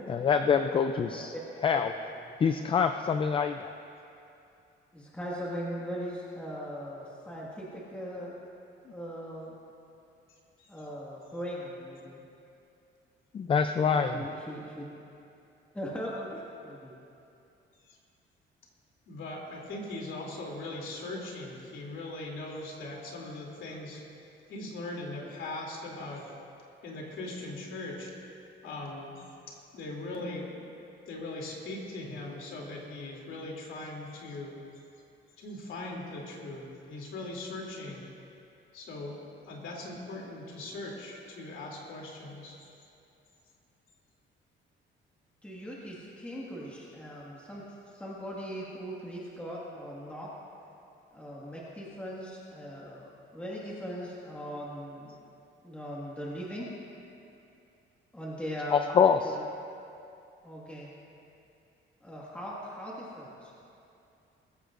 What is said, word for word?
and let them go to hell. It's kind of something like that. It's kind of something very uh, scientific uh, uh, uh, brain. That's right. But I think he's also really searching. He really knows that some of the things he's learned in the past about in the Christian church, um, they really they really speak to him, so that he's really trying to to find the truth. He's really searching. So uh, that's important, to search, to ask questions. Do you distinguish um, some somebody who believes God or not? Uh, make difference, uh, very difference on on the living, on their. Of course. Their, okay. Uh, how how different?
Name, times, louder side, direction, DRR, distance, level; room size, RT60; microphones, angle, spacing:
voice 1, 0.1-1.3 1.6-1.9 2.4-3.7 13.3-14.3 58.7-59.4, left 6 dB, 25° left, 7 dB, 0.3 m, -25 dB
voice 2, 4.9-8.4 8.9-9.5 10.7-12.2 13.8-14.9 15.7-16.9 45.4-50.3 51.1-55.2 55.6-56.7 58.1-59.0 59.3-59.4 60.4-60.9 62.0-63.5, equal, 5° left, -6 dB, 1.7 m, -39 dB
voice 3, 19.1-24.0 24.5-26.3 26.8-28.1 28.6-29.3 29.7-30.6 31.1-34.5 35.4-38.1 38.7-39.2 39.4-42.7, left 2 dB, 80° left, -2 dB, 2.8 m, -40 dB
21.0 x 15.0 x 2.5 m, 2.7 s
cardioid pair, 170°, 20 cm